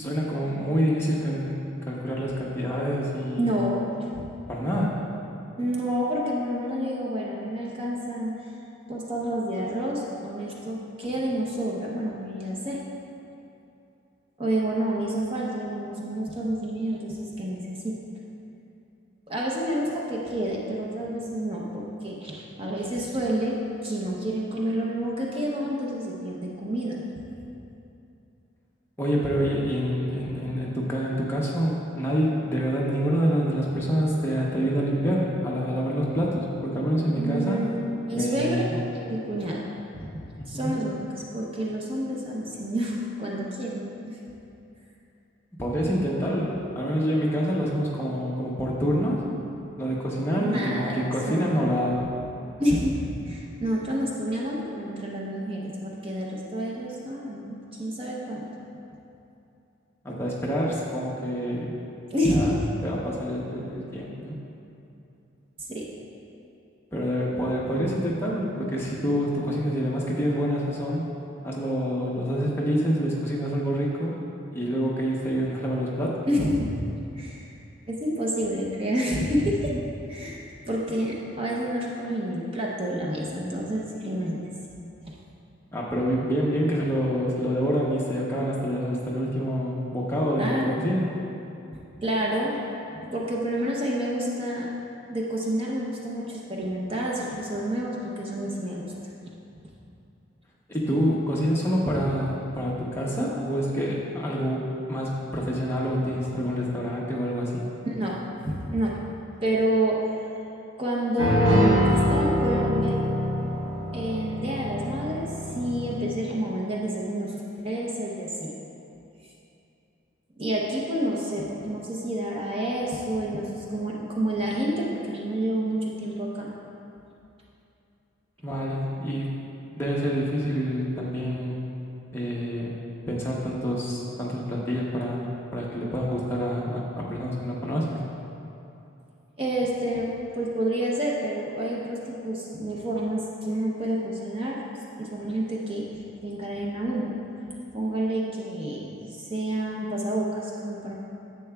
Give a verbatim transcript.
Suena como muy difícil cal- calcular las cantidades y No, para nada. no, porque por ejemplo yo digo, bueno, a mí me alcanzan dos tablas de arroz, con esto queda y no sobra, bueno, pues ya sé. O digo, no, me hizo falta, digamos, unos tablas y medio, entonces, ¿qué necesito? A veces me gusta que quede, pero otras veces no, porque a veces suele que no quieren comer lo mismo que quedó, entonces se pierde comida. Oye, pero y, y en, en- en- en tu, ca- en tu caso, nadie, de verdad, ninguna de, las de las personas te, te ayuda a limpiar, a, la- a lavar los platos, porque al menos en mi casa, Mm, mi suegra eh, y mi cuñado son las únicas, porque los hombres, ay, señor, cuando quieren. podrías intentarlo. Al menos yo en mi casa lo hacemos como, como por turnos, lo de cocinar, y quien Nada, cocina no son. lava. Nosotros nos turneamos, pero entre las mujeres, porque de resto de ellos, ay, quién sabe cuánto. Hasta esperar, supongo que ya se va a pasar el, el- el tiempo, ¿no? Sí, Pero de- pod- podrías intentarlo, porque si tú, tú cocinas y además que tienes buena sazón, hazlo, los haces felices, les cocinas algo rico y luego que ellos te ayuden a lavar los platos, ¿no? es imposible creer, porque a veces no recogen ni el plato de la mesa, entonces imagínense. Ah, pero bi- bien, bien que se lo, se lo devoran y se acaban hasta el, hasta el último bocado de lo que Claro, cocinan. claro, porque por lo menos a mí me gusta, de cocinar me gusta mucho experimentar, hacer cosas nuevas, porque eso a mí sí me gusta. ¿Y tú cocinas solo para, para tu casa o es que algo más profesional o tienes algún restaurante o algo así? No, no, pero cuando estaba en Colombia, en Día de las Madres, sí empecé como a vender desayunos sorpresa y así. Y aquí pues no sé, porque no sé si dará eso y no sé cómo, cómo es la gente, porque yo no llevo mucho tiempo acá. Vale, y debe ser difícil también eh, pensar tantos, tantos platillos para, para que le puedan gustar a, a- a personas que no conoces. Este, pues podría ser, pero hay otros tipos de formas que uno puede cocinar y solamente que le encarguen a uno. Póngale que sean pasabocas, como para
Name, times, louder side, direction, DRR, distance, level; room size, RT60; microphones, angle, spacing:
voice 1, 0.0-1.6 1.9-3.5 4.5-5.0 29.0-37.6 38.1-38.8 40.5-40.7 45.6-49.2 49.8-52.1 60.0-61.8 62.3-62.5 62.8-64.4 66.9-71.1 71.4-74.2 74.5-76.2 85.7-91.1 100.7-107.6 128.4-129.4 129.8-131.6 132.1-132.7 133.1-138.0, equal, 10° left, -4 dB, 0.8 m, -27 dB
voice 2, 3.4-3.8 5.6-8.4 8.9-12.8 14.4-18.0 19.3-23.6 23.8-27.0 37.1-38.6 38.9-39.7 39.9-40.1 40.5-44.2 50.4-51.6 52.6-53.0 53.3-58.4 62.1-62.7 65.6-65.9 76.3-76.7 77.2-77.5 77.9-79.8 80.1-84.4 85.0-85.2 90.4-90.8 92.0-92.6 93.1-94.7 95.1-98.9 107.8-109.0 109.4-110.0 110.8-113.0 113.9-118.5 120.4-126.5 139.4-144.6 145.0-145.9 146.2-147.2 147.7-150.9, right 1 dB, 25° right, -4 dB, 0.7 m, -29 dB
sound 1, 111.2-116.1, equal, 80° right, 1.1 m, -25 dB
10.0 x 7.6 x 2.3 m, 2.8 s
head